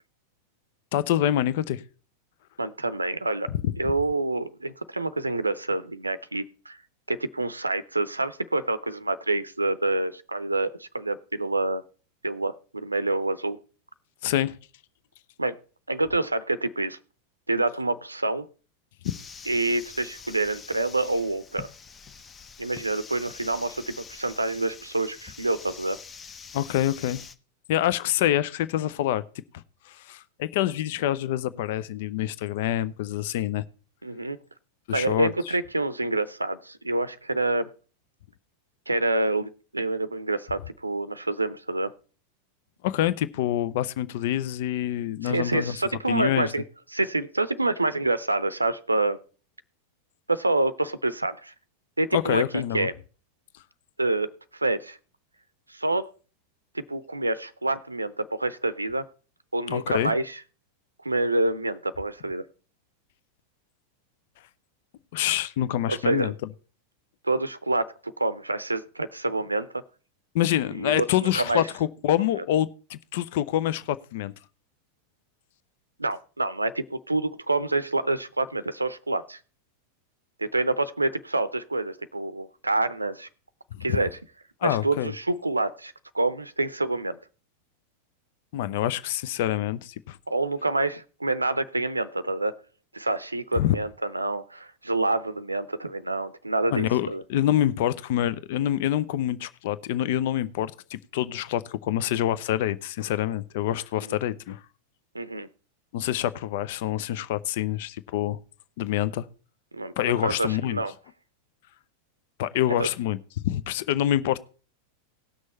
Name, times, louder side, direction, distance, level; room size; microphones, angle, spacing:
voice 1, 0.9-1.8 14.2-14.6 26.5-27.2 27.7-29.2 29.9-33.6 34.9-35.5 42.8-45.8 46.1-46.5 52.1-52.9 59.7-60.1 65.1-66.3 70.3-74.3 83.7-83.8 84.6-85.1 88.5-90.2 93.5-93.7 96.7-104.6 105.9-108.4 108.8-109.3 110.0-110.8 112.4-114.4, left 12 dB, 50° left, 0.6 m, -26 dB
voice 2, 2.6-3.5 3.8-6.8 7.1-11.8 12.2-13.6 15.4-15.6 15.9-17.0 17.5-18.5 19.5-21.7 22.6-26.0 34.0-34.4 34.9-37.7 38.9-41.9 45.2-46.6 46.9-49.2 50.3-51.5 52.0-52.9 54.0-54.3 54.5-55.0 55.7-56.1 56.7-59.0 59.5-60.4 61.0-62.4 65.9-66.3 67.2-67.9 68.2-69.7 70.8-71.6 72.2-72.3 76.0-79.4 80.4-83.3 83.8-84.2 84.6-87.2 90.3-92.6 92.9-97.2 104.1-104.2 105.1-105.5 109.7-109.9 110.2-110.9 112.8-112.9, right 2 dB, 85° right, 0.6 m, -27 dB
sound 1, 19.0-27.4, left 6 dB, 20° left, 0.8 m, -45 dB
18.0 x 6.4 x 4.2 m
figure-of-eight pair, 90°, 0 cm